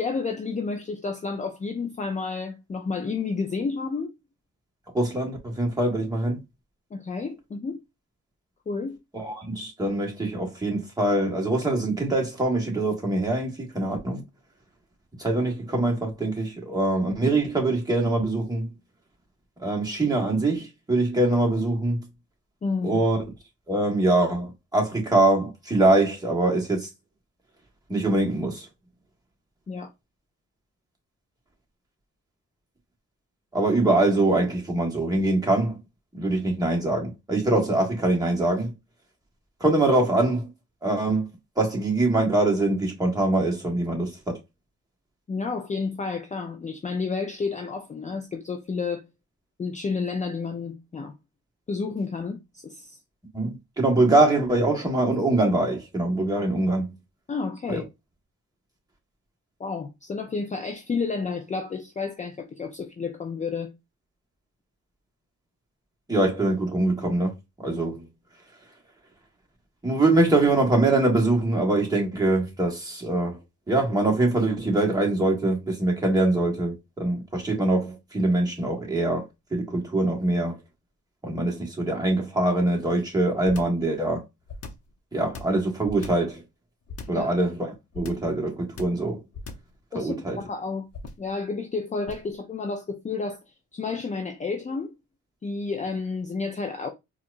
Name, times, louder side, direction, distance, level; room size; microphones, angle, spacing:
voice 1, 0.0-4.2 6.9-7.8 8.7-9.0 22.6-23.0 29.7-29.9 45.3-49.0 49.6-51.1 51.7-53.0 57.3-57.9 59.6-63.7 87.1-87.3 89.9-90.9 91.2-93.4 93.7-94.9 95.4-96.9, left 4 dB, 25° left, 0.5 m, -30 dB
voice 2, 4.9-6.4 9.1-14.2 15.2-18.7 19.6-22.0 22.8-23.2 23.7-26.9 27.9-28.7 33.5-35.8 36.1-38.7 39.6-40.5 40.8-41.3 41.6-44.4 53.3-56.9 57.7-57.8 66.1-68.0 69.8-73.4 73.7-79.3 79.5-80.6 81.2-84.2 85.1-86.4 87.1-87.7 87.9-89.2 89.9-90.4, right 2 dB, 10° right, 1.4 m, -23 dB
sound 1, 83.5-83.8 84.5-84.9 85.3-86.3 86.9-87.3 87.9-88.3 88.8-89.1 89.3-89.8 90.9-91.3 92.1-92.4, left 4 dB, 55° left, 0.9 m, -39 dB
4.4 x 2.4 x 2.5 m
cardioid pair, 115°, 30 cm